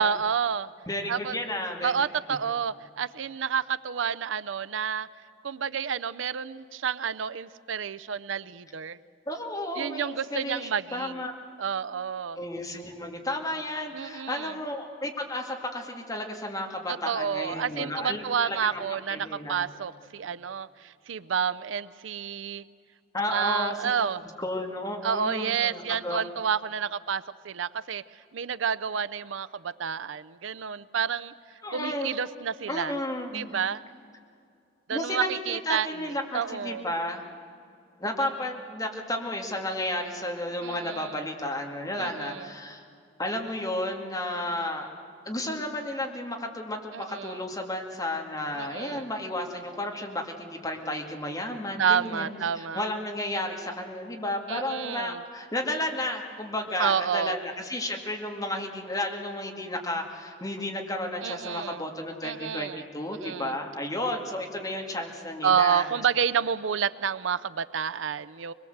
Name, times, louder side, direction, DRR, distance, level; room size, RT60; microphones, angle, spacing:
voice 1, 0.0-0.7 1.1-1.4 1.8-5.1 5.4-9.0 9.8-11.2 11.6-12.4 13.9-14.5 17.1-22.6 23.3-24.2 25.0-28.0 28.3-31.3 31.7-32.9 33.3-33.8 34.9-36.1 36.3-36.8 40.6-41.2 42.0-42.5 46.9-47.4 48.6-49.1 51.8-52.8 54.5-55.2 56.8-57.4 61.2-61.8 62.2-62.8 63.2-63.5 65.4-68.5, right 7 dB, 85° right, 17 dB, 0.5 m, -29 dB
voice 2, 0.9-2.0 2.3-2.4 9.3-11.3 12.4-18.8 19.1-19.7 23.1-23.9 24.4-26.2 31.6-32.2 32.7-33.6 34.9-37.2 38.0-42.8 43.2-44.9 45.3-65.9, left 1 dB, 20° left, 1 dB, 2.2 m, -33 dB
23.0 x 22.0 x 7.9 m, 2.4 s
head